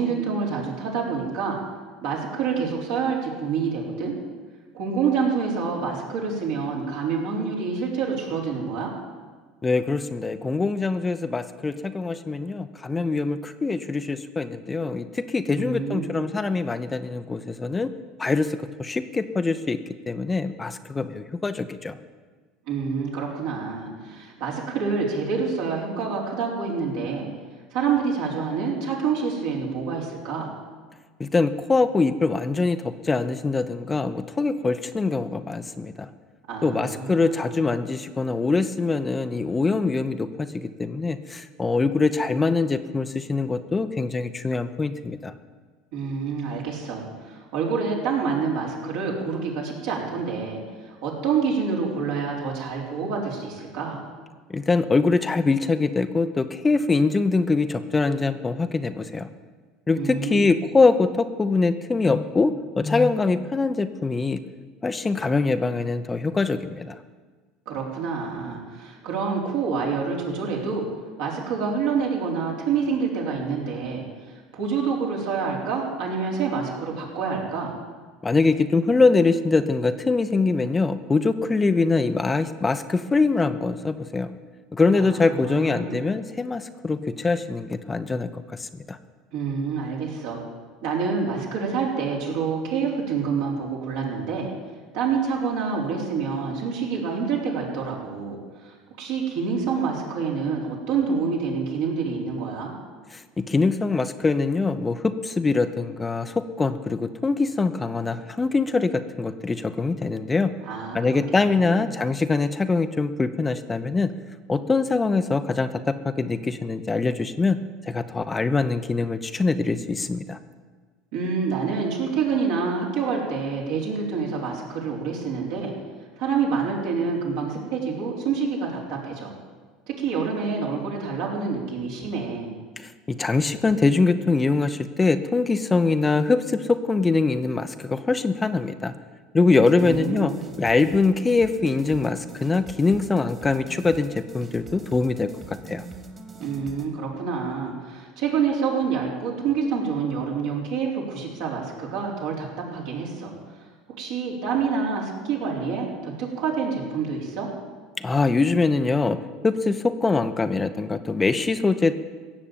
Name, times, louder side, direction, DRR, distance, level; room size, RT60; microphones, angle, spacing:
voice 1, 0.0-1.6 2.0-4.1 4.7-8.9 15.5-16.2 22.7-27.3 27.7-30.5 36.5-37.7 45.9-54.0 60.0-60.5 67.7-70.9 71.2-77.7 84.9-86.1 89.3-90.4 90.8-94.5 94.9-102.7 110.6-111.3 111.6-111.9 121.1-125.7 126.2-129.3 129.9-132.6 139.8-140.5 146.4-153.3 154.0-157.5, right 5 dB, 70° right, -2 dB, 4.0 m, -27 dB
voice 2, 9.6-17.9 18.2-19.8 20.1-22.0 31.2-36.1 36.6-45.3 54.5-59.3 59.9-64.4 64.8-66.9 78.2-84.3 84.7-89.0 103.1-110.5 110.9-114.1 114.5-117.6 117.9-120.4 132.8-138.9 139.3-140.3 140.6-145.8 158.0-159.2 159.4-162.0, left 3 dB, 20° left, 9 dB, 0.8 m, -23 dB
sound 1, 139.5-146.9, right 3 dB, 30° right, 2.3 m, -43 dB
16.0 x 7.2 x 9.0 m, 1.4 s
hypercardioid pair, 80°, 0 cm